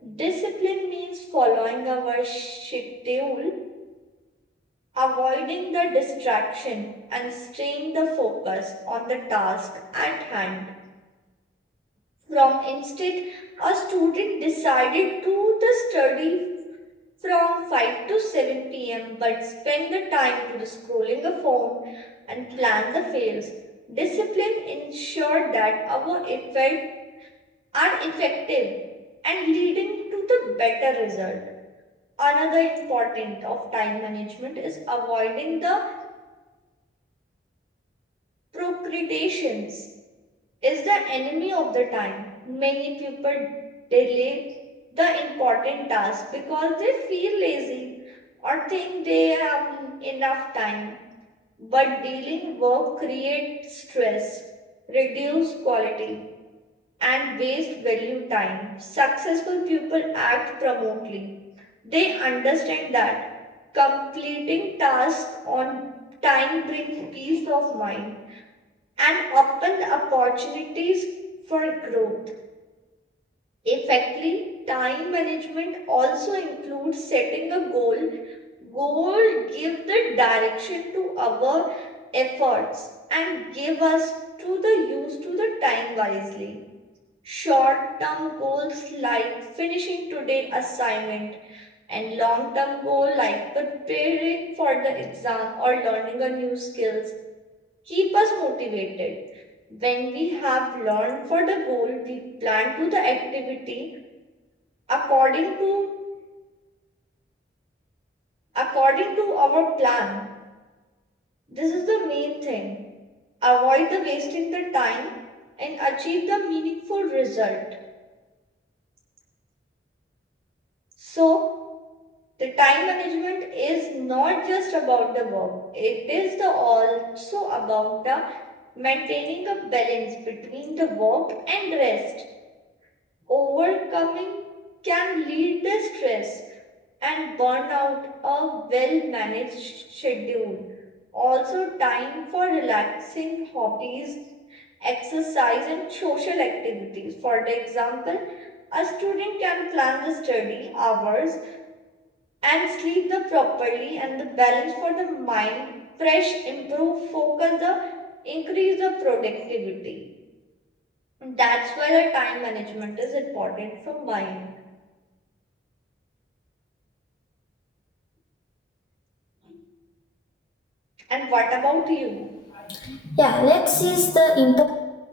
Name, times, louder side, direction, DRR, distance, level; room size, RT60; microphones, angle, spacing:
voice 1, 0.0-3.6 4.9-9.7 9.9-10.7 12.3-16.4 17.2-23.5 23.9-26.8 27.7-28.7 29.2-31.4 32.2-35.9 38.5-39.8 40.6-43.4 43.9-44.4 45.0-47.9 48.4-51.0 51.6-54.4 54.9-56.2 57.0-61.3 61.8-63.2 63.7-65.8 66.2-68.4 69.0-71.0 71.5-72.2 73.6-78.1 78.6-81.9 82.1-82.8 83.1-84.1 84.4-86.6 87.2-97.1 97.9-99.1 99.7-103.9 104.9-105.9 108.5-110.2 111.5-112.8 113.4-115.1 115.6-117.6 121.0-121.4 122.4-128.4 128.8-132.0 133.3-134.5 134.8-136.4 137.0-138.0 138.2-140.6 141.1-144.1 144.5-151.6 152.4-155.7 156.0-157.9 158.2-160.0 161.2-164.5 171.1-172.3, equal, 35° right, -2 dB, 3.2 m, -24 dB
voice 2, 172.5-174.6, left 2 dB, 25° left, 2 dB, 0.7 m, -19 dB
19.5 x 18.0 x 2.8 m, 1.3 s
head